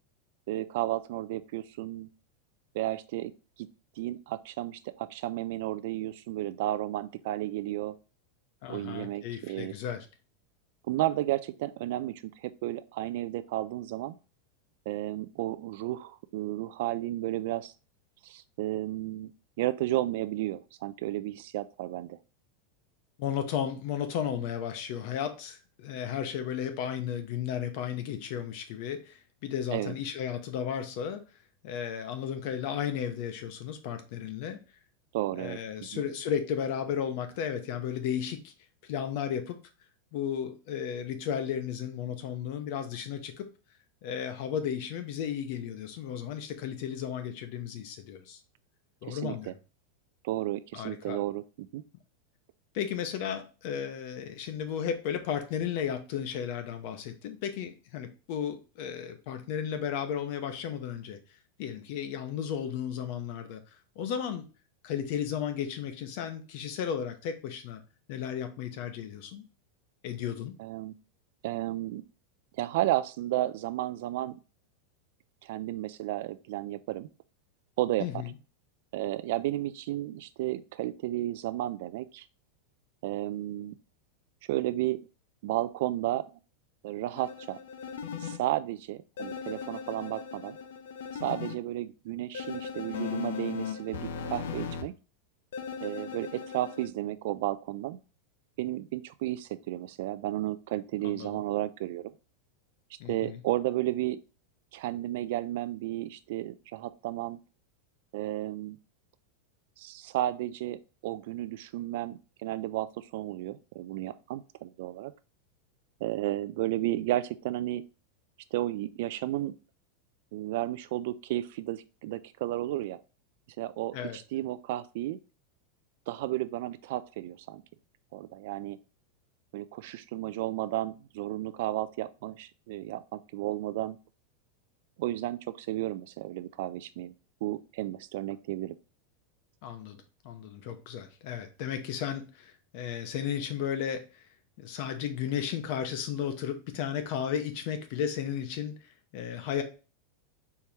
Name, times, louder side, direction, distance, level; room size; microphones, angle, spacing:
voice 1, 0.5-2.1 2.7-3.3 3.6-3.7 4.0-7.9 8.7-9.7 10.9-14.1 14.9-17.7 18.2-19.3 19.6-22.2 29.7-29.9 35.1-35.6 35.9-36.0 49.1-49.5 50.2-51.8 70.6-70.9 71.4-72.0 72.6-74.4 75.4-77.1 77.8-78.2 78.9-82.2 83.0-83.8 84.5-85.0 85.4-86.3 86.8-87.6 88.2-90.6 91.2-94.9 95.8-98.0 98.6-102.1 103.1-104.2 104.7-107.4 108.1-108.8 109.8-115.1 116.0-117.8 118.5-119.6 120.3-123.0 123.6-125.2 126.1-127.6 128.1-128.8 129.5-134.0 135.0-137.1 137.4-138.8, right 15 dB, 60° right, 0.3 m, -33 dB
voice 2, 8.6-10.1 23.2-31.2 31.6-34.6 35.3-38.5 38.9-39.6 40.1-43.5 44.0-48.4 49.0-49.5 50.7-51.2 52.7-61.2 61.6-63.6 64.0-64.5 64.8-67.8 68.1-69.4 70.0-70.6 78.0-78.3 101.0-101.4 103.0-103.4 123.9-124.2 139.6-140.0 140.2-144.2 144.6-149.6, left 8 dB, 50° left, 0.8 m, -34 dB
sound 1, 87.1-88.4 89.2-91.6 92.3-94.8 95.5-96.9, left 7 dB, 90° left, 0.6 m, -38 dB
4.4 x 3.5 x 2.8 m
supercardioid pair, 155°, 0 cm